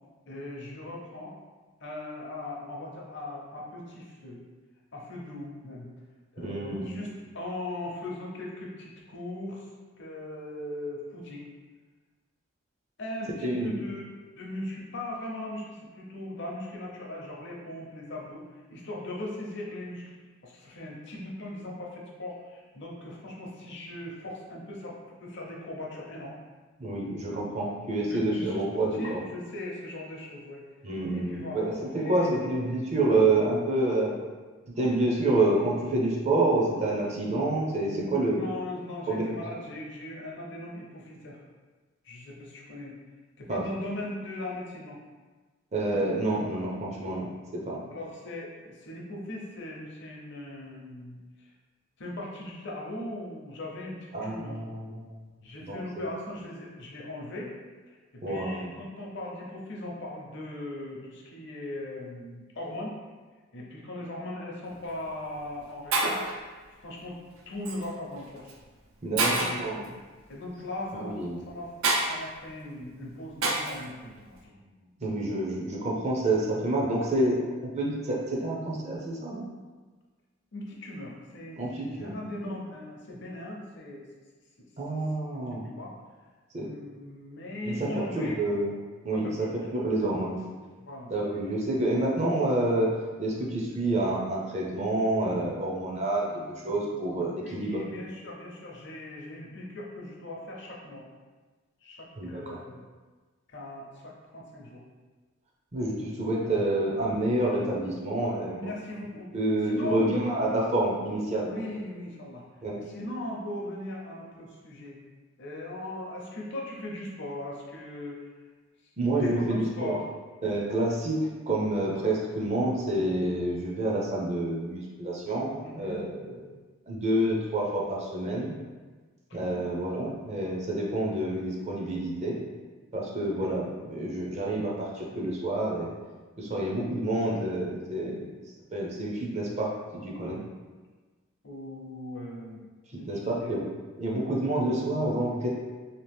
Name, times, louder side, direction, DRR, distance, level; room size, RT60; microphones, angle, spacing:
voice 1, 0.3-1.3 1.8-4.4 4.9-5.9 6.3-9.7 10.0-11.5 13.0-14.1 14.4-20.1 20.4-26.4 28.0-30.6 31.1-32.6 37.1-37.3 37.8-41.4 42.0-43.0 43.4-45.0 47.9-51.5 52.0-54.6 55.4-57.5 57.9-62.9 63.5-66.1 66.7-67.2 67.5-68.5 69.2-69.8 70.3-71.7 72.1-74.9 80.5-84.0 84.6-84.7 85.6-85.9 86.6-88.6 89.1-89.3 90.8-91.5 96.2-101.0 101.8-102.8 103.5-104.8 106.2-106.6 108.4-109.3 109.7-110.1 111.4-112.4 112.8-115.0 115.4-118.3 119.2-120.0 125.6-126.3 129.3-129.7 133.4-133.5 141.4-142.6 142.9-143.6, left 1 dB, 55° left, -2 dB, 0.7 m, -39 dB
voice 2, 6.4-7.0 13.4-13.7 26.8-29.2 30.8-34.1 34.8-38.4 39.1-39.4 43.5-43.6 45.7-47.3 47.5-47.8 54.1-55.1 55.6-56.1 58.2-58.6 69.0-69.8 70.9-71.4 75.0-79.5 81.6-82.1 84.8-85.7 86.5-86.7 87.6-88.7 89.0-90.4 91.1-92.9 93.2-96.2 96.6-97.9 102.2-102.6 105.7-108.5 109.3-111.5 112.6-112.8 119.0-120.0 120.4-121.2 121.5-126.4 126.9-128.5 129.3-132.4 132.9-135.9 136.4-138.3 138.7-140.4 143.1-143.6 144.0-145.5, right 2 dB, 35° right, -3 dB, 0.6 m, -28 dB
Shatter, 64.7-64.9 65.6-65.7 65.9-66.4 67.6-67.9 68.5-68.6 69.2-69.7 71.8-72.1 73.4-73.8, right 2 dB, 80° right, 0.5 m, -26 dB
2.9 x 2.9 x 3.4 m, 1.3 s
head